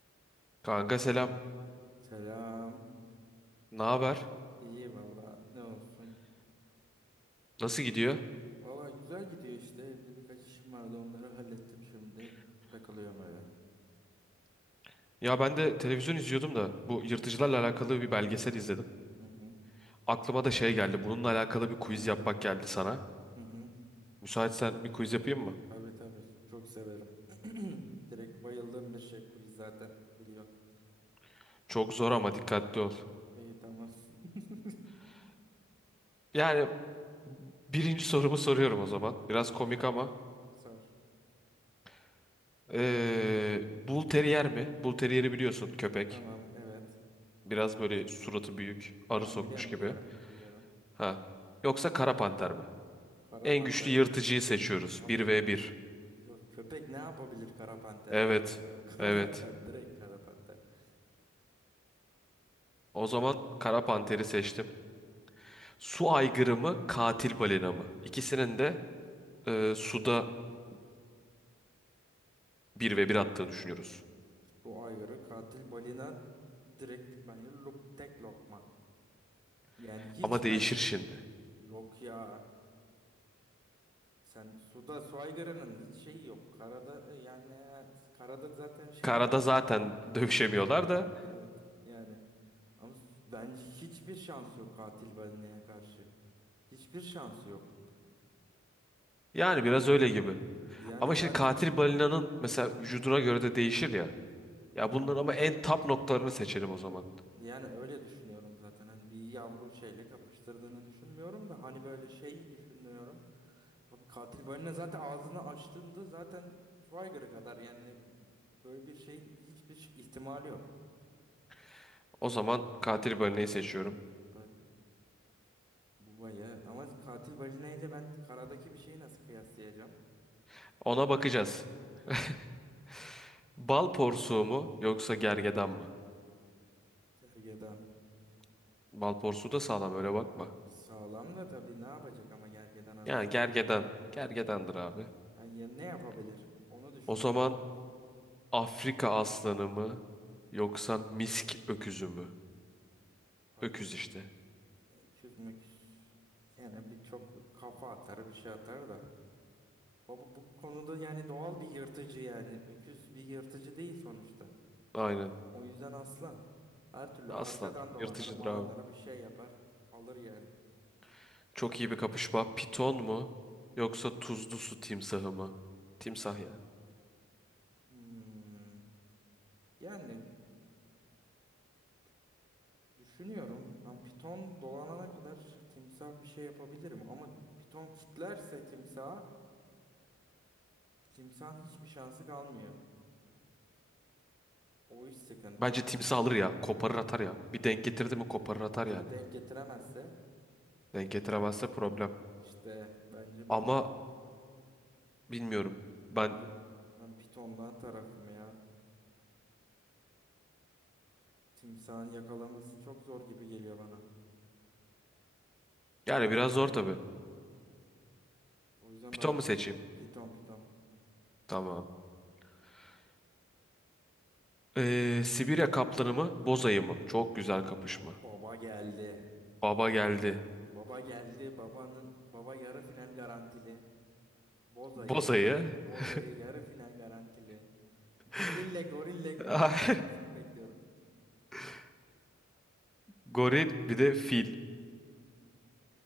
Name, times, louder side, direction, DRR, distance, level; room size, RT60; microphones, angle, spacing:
voice 1, 0.6-1.3 3.7-4.3 7.6-8.2 15.2-18.8 20.1-23.0 24.2-25.5 31.7-33.0 36.3-36.8 37.3-40.1 42.7-46.1 47.5-49.9 51.0-51.2 51.6-52.7 53.4-55.7 58.1-58.6 59.0-59.3 62.9-64.7 65.4-67.9 68.1-68.8 69.5-70.2 72.8-74.0 80.2-81.2 89.0-91.1 99.3-100.4 100.7-104.1 104.8-107.0 121.7-121.9 122.2-123.9 130.5-131.6 132.1-132.4 132.9-135.9 138.9-140.5 143.1-143.8 144.2-145.1 147.1-147.6 148.5-150.0 150.5-152.3 153.6-154.2 164.9-165.3 167.3-167.7 168.0-168.7 171.6-173.3 173.8-175.5 176.0-176.6 195.6-199.0 200.9-202.1 203.5-203.9 205.3-205.8 206.1-206.4 216.1-217.0 219.2-219.7 221.5-221.8 222.8-222.9 224.8-228.2 229.6-230.4 235.1-236.2 238.3-238.6 239.4-240.0 241.5-241.9 243.3-244.5, equal, ahead, 9 dB, 0.6 m, -31 dB
voice 2, 2.0-2.9 4.6-6.2 8.6-12.3 12.7-13.5 17.0-17.3 19.2-19.6 21.9-22.2 23.4-23.8 25.7-30.5 33.3-34.8 40.6-40.9 46.1-46.8 49.1-50.0 50.3-50.7 53.3-53.9 55.0-55.4 56.2-60.9 74.6-76.2 76.6-78.6 79.8-80.7 81.6-82.4 84.3-89.6 91.2-91.5 91.8-92.2 92.8-96.1 96.7-97.6 100.7-101.3 104.8-105.1 107.3-116.5 116.9-118.3 118.6-120.6 124.3-124.5 126.0-130.0 132.1-132.3 137.2-137.9 140.7-143.5 145.3-147.5 153.5-153.9 154.9-156.1 156.6-159.1 160.1-164.5 165.5-166.4 166.9-169.6 169.9-170.5 177.9-178.8 179.8-180.3 183.0-187.3 187.7-189.2 191.1-192.8 194.9-195.8 198.7-200.2 202.4-203.7 206.1-206.5 206.9-208.6 211.6-214.0 218.8-219.3 220.0-220.6 228.2-229.3 230.4-233.8 234.7-235.3 235.7-237.7 238.3-239.9 240.2-240.8, right 1 dB, 20° right, 5 dB, 1.1 m, -47 dB
13.5 x 11.5 x 8.6 m, 2.1 s
head